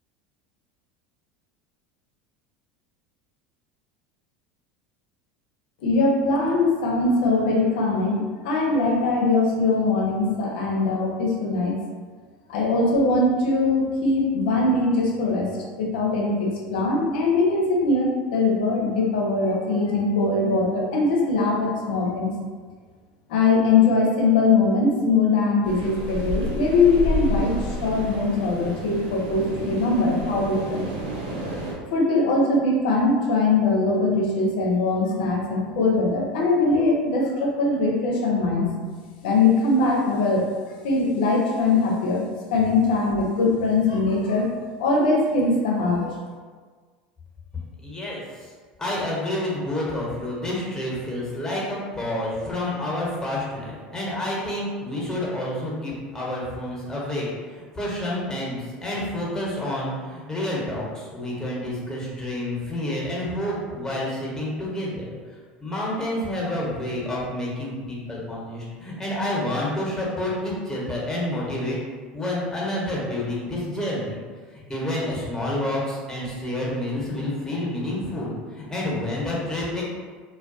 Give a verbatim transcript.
Your plan sounds uh, very calming. I like the idea of slow mornings uh, and uh, peaceful nights. I also want to keep one day just for rest without any fixed plan, and we can sit near the river, dip our uh, feet in cold water, and just laugh at small things. I enjoy simple moments more than busy schedules. Maybe we can write short notes or take photos to remember how we felt. Food will also be fun, trying the local dishes and warm snacks in cold weather. And I believe this trip will refresh our minds. When we come back, we will feel lighter and happier. Spending time with good friends in nature always heals the heart. Yes, I agree with both of you. This trip feels like a pause from our fast life, and I think we should also keep our phones away for some times and focus on real talks. We can discuss dream, fear, and hope while sitting together. Mountains have a way of making people honest, and I want to support each other and motivate one another during this journey. Even small walks and shared meals will feel meaningful. And when the trip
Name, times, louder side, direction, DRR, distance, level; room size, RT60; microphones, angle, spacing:
voice 1, 5.8-11.8 12.5-15.5 15.8-22.3 23.3-30.9 31.9-38.7 39.2-40.5 40.8-44.5 44.8-46.2, left 3 dB, 75° left, -1 dB, 0.5 m, -21 dB
sound 1, 25.6-31.7, equal, 85° right, 0.6 m, -30 dB
voice 2, 47.8-48.5 48.8-65.1 65.6-71.8 72.1-74.2 74.7-79.8, left 1 dB, 10° left, -4 dB, 0.9 m, -29 dB
2.2 x 2.2 x 2.6 m, 1.5 s
hypercardioid pair, 85°, 5 cm